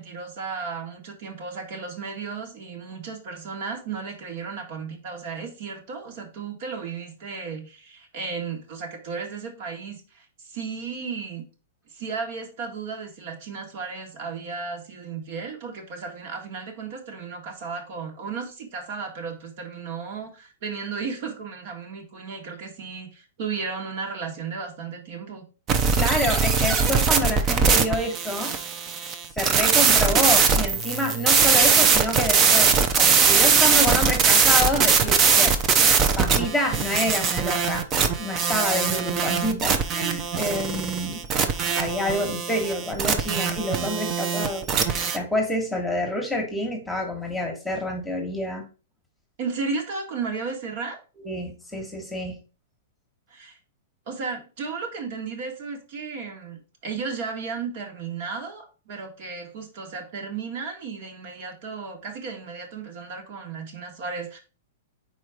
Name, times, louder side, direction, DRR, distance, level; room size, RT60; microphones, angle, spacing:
voice 1, 0.0-11.5 11.9-25.4 49.4-51.0 53.3-53.6 54.1-64.4, right 5 dB, 55° right, 2 dB, 1.7 m, -34 dB
sound 1, 25.7-45.2, right 6 dB, 25° right, 0.7 m, -21 dB
voice 2, 26.0-28.5 29.4-35.6 36.2-37.9 38.2-41.2 41.7-48.6 51.2-52.4, left 1 dB, 5° left, 1 dB, 1.4 m, -28 dB
4.5 x 4.3 x 4.9 m, 0.33 s
hypercardioid pair, 145°, 0 cm